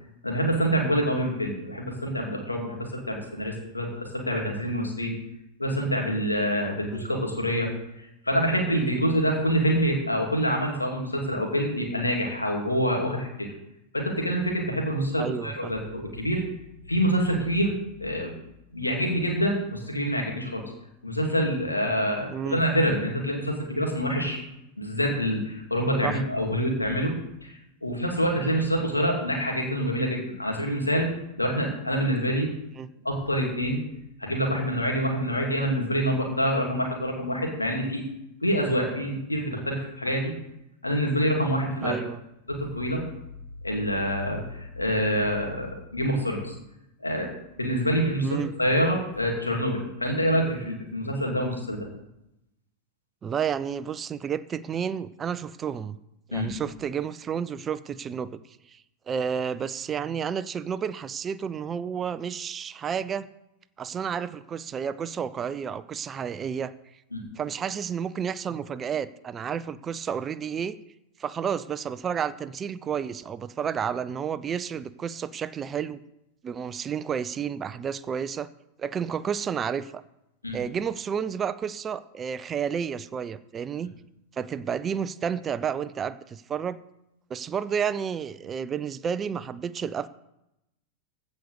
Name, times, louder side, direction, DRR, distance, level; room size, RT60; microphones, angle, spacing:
voice 1, 0.2-5.2 5.6-13.5 13.9-16.4 16.9-17.7 18.0-18.3 18.7-20.7 21.0-24.4 24.8-31.1 31.4-32.5 33.0-33.8 34.2-38.1 38.4-40.3 40.8-42.0 42.5-43.0 43.6-46.5 47.0-47.3 47.6-51.9 56.3-56.5 67.1-67.2 80.4-80.6, equal, 85° left, 1 dB, 2.8 m, -26 dB
voice 2, 15.2-15.7 22.3-22.6 26.0-26.2 32.8-32.9 41.8-42.2 48.2-48.5 53.2-56.0 56.3-58.4 58.7-58.8 59.1-63.3 63.8-66.7 67.4-70.8 71.2-76.0 76.4-78.5 78.8-80.0 80.5-83.9 84.3-86.8 87.3-90.1, right 7 dB, 25° right, 15 dB, 0.5 m, -31 dB
15.5 x 5.3 x 6.7 m, 0.87 s
figure-of-eight pair, 90°, 0 cm